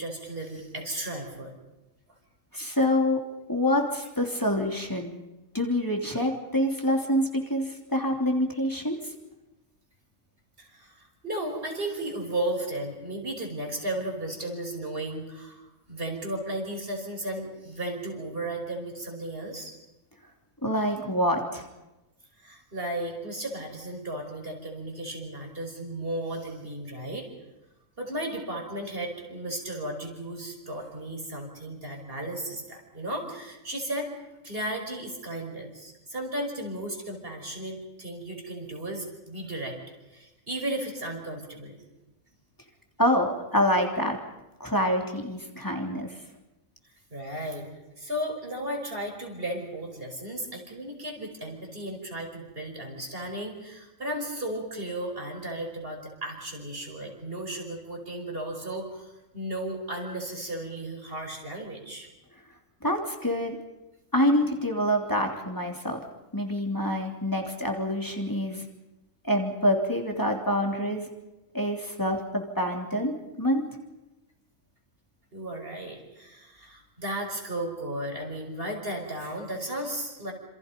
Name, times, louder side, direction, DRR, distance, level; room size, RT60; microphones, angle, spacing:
voice 1, 0.0-1.5 10.6-19.7 22.4-27.3 28.0-34.1 34.4-39.8 40.1-41.9 47.1-47.7 48.0-62.1 75.3-80.3, right 1 dB, 45° right, 2 dB, 5.8 m, -35 dB
voice 2, 2.5-3.2 3.5-5.2 5.5-9.0 20.6-21.7 43.0-44.2 44.6-46.1 62.8-63.6 64.1-66.0 66.3-68.6 69.2-71.1 71.5-73.7, equal, 15° left, 2 dB, 3.2 m, -26 dB
28.0 x 27.5 x 5.3 m, 1.0 s
omnidirectional pair, 1.3 m